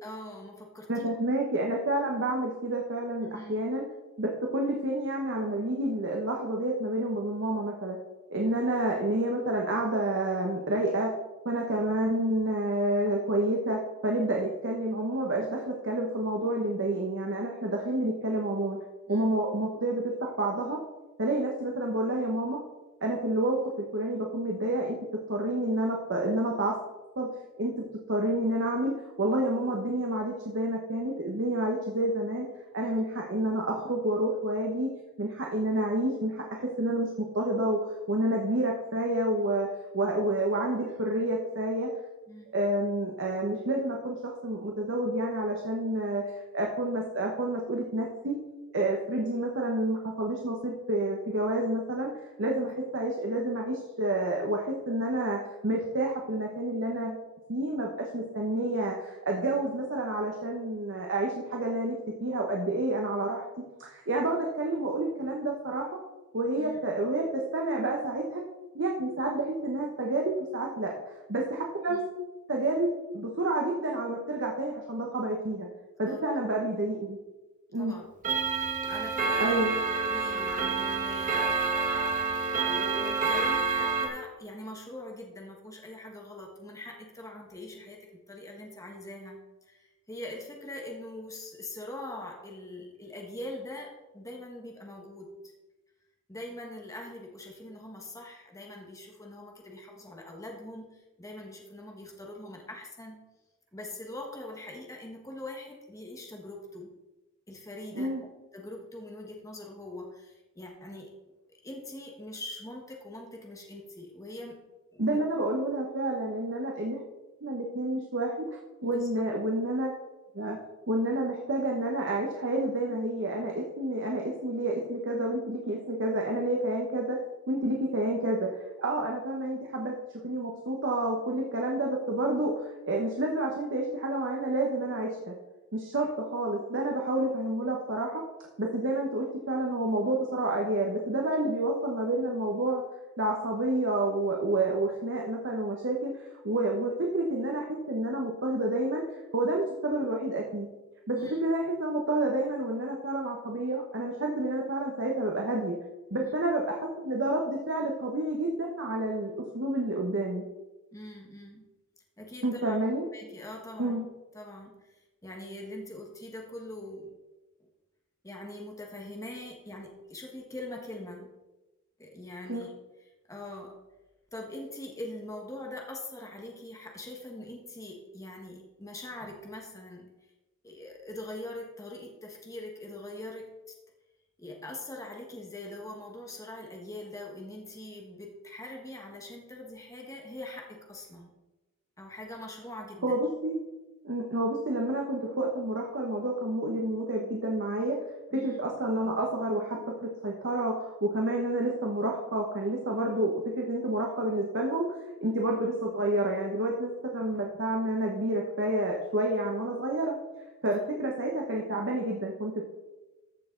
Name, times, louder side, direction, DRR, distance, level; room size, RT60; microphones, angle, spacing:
voice 1, 0.0-1.1 3.2-3.5 8.4-8.6 19.1-19.2 32.8-33.0 42.3-42.6 52.6-52.7 66.6-66.8 71.9-72.0 76.0-76.2 77.8-78.0 78.5-79.7 80.0-81.8 82.6-95.3 96.3-103.2 103.7-106.9 107.5-108.2 108.5-111.1 111.6-114.6 114.9-115.2 118.8-119.1 151.1-151.3 156.2-156.3 160.9-161.6 162.2-162.8 163.1-163.9 164.3-164.9 165.2-167.1 167.6-167.7 168.2-171.3 172.0-172.7 173.3-173.8 174.3-180.1 180.6-183.7 184.4-191.3 192.0-193.2 198.3-198.7 205.2-205.4 210.7-210.8, left 1 dB, 15° left, 1 dB, 1.5 m, -42 dB
voice 2, 0.9-3.8 4.2-8.0 8.3-11.1 11.4-18.8 19.1-20.8 21.2-22.6 23.0-25.0 25.3-26.7 27.2-27.3 27.6-32.5 32.7-34.9 35.2-41.9 42.5-46.2 46.5-48.4 48.7-52.1 52.4-57.2 57.5-63.5 63.8-65.9 66.3-68.4 68.7-72.0 72.5-75.7 76.0-77.2 77.7-78.0 79.4-79.8 107.9-108.2 115.0-117.0 117.4-119.9 120.3-120.6 120.9-127.2 127.5-128.5 128.8-129.9 130.2-135.3 135.7-138.2 138.6-142.8 143.2-146.1 146.4-149.0 149.3-150.7 151.1-155.8 156.1-160.4 162.4-163.1 163.8-164.0 172.5-172.6 193.0-193.6 194.0-198.0 198.3-204.9 205.2-210.1 210.6-212.6, right 1 dB, 60° right, 0 dB, 1.2 m, -29 dB
Clock, 78.2-84.1, right 4 dB, 40° right, 1.6 m, -28 dB
14.5 x 6.7 x 3.9 m, 1.1 s
head